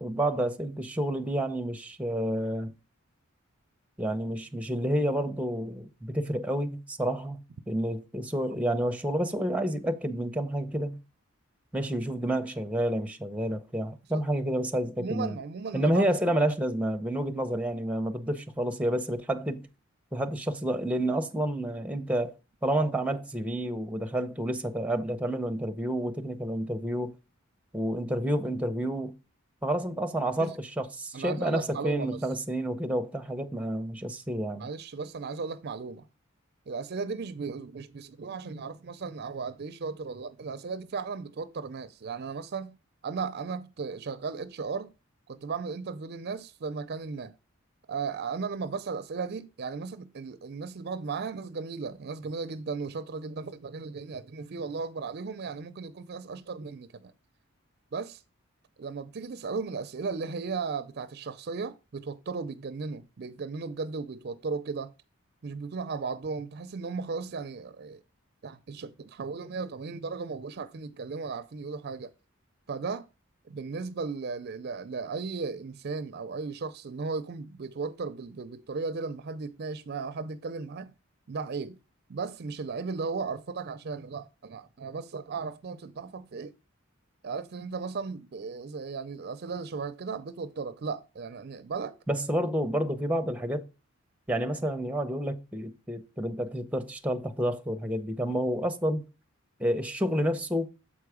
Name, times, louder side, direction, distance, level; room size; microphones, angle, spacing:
voice 1, 0.0-2.7 4.0-7.4 7.7-11.0 11.7-15.3 15.7-19.7 20.1-22.4 22.6-27.1 27.7-29.2 29.6-34.7 92.1-93.7 94.3-99.0 99.6-100.7, right 1 dB, 5° right, 0.7 m, -29 dB
voice 2, 15.0-16.1 30.4-30.6 31.1-32.2 34.6-36.0 36.7-42.8 43.0-44.9 45.3-47.4 47.9-57.1 57.9-58.2 58.8-64.9 65.4-68.0 68.4-72.1 72.7-73.1 73.5-80.9 81.3-81.8 82.1-86.5 87.2-92.0, right 4 dB, 50° right, 0.4 m, -36 dB
7.3 x 4.6 x 4.8 m
head